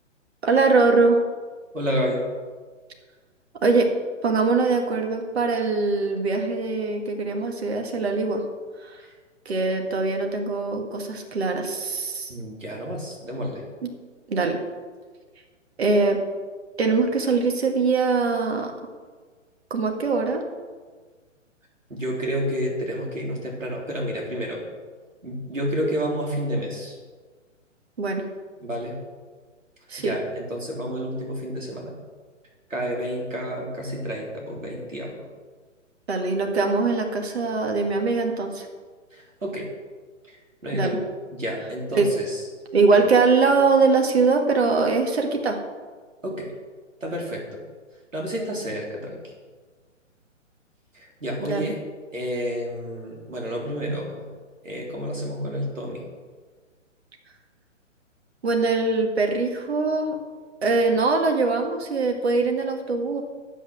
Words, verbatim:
Hola Rorro, Hola Gaby. oye, pongámonos de acuerdo para el viaje de- que queríamos hacer hacia la Ligua, que todavía no tengo cosas claras. Ya nomás, démosle. Dale. Eh, tenemos que salir ese día, ¿cómo a qué hora? Yo creo que tenemos que irnos temprano, pero mira, primero, yo creo que vamos a fin de mes, Bueno, ¿vale? Ya, sí, entonces vamos el último fin de semana. Cae veinte, ca- casi treinta, pues veinte y algo. dale, y nos quedamos en la casa de mi amiga entonces. Ok, no hay drama. Dale. Ya, Eh, entonces, igual que al lado de la ciudad, pero es cerquita. ok, está perfecto. No, pues sí está cerca, tranqui. Ya, Dale. oye, em, bueno, lo primero, eh, ¿cómo lo hacemos con el Tommy? Bueno, el perrijo, eh, no, lo llevamos y puede ir en el autobús.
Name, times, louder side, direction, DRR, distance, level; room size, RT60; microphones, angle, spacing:
voice 1, 0.4-1.2 3.6-3.9 4.2-8.4 8.8-9.0 9.5-12.3 13.8-13.9 14.3-14.6 15.8-16.2 16.8-18.7 19.7-20.5 28.0-28.2 29.9-30.2 36.1-38.7 40.7-41.0 41.9-42.1 42.7-45.6 51.4-51.7 58.4-60.2 60.6-63.2, right 3 dB, 55° right, 4 dB, 1.9 m, -22 dB
voice 2, 1.7-2.2 9.0-9.1 12.3-13.6 21.9-24.6 25.2-27.0 28.6-29.0 30.0-31.9 32.7-35.2 39.1-39.7 40.3-40.4 40.6-41.0 41.3-42.4 46.2-46.5 47.0-47.6 48.1-49.3 50.9-51.8 52.1-54.2 54.6-56.0, equal, 75° right, -2 dB, 3.6 m, -30 dB
10.0 x 8.4 x 6.3 m, 1.4 s
figure-of-eight pair, 130°, 38 cm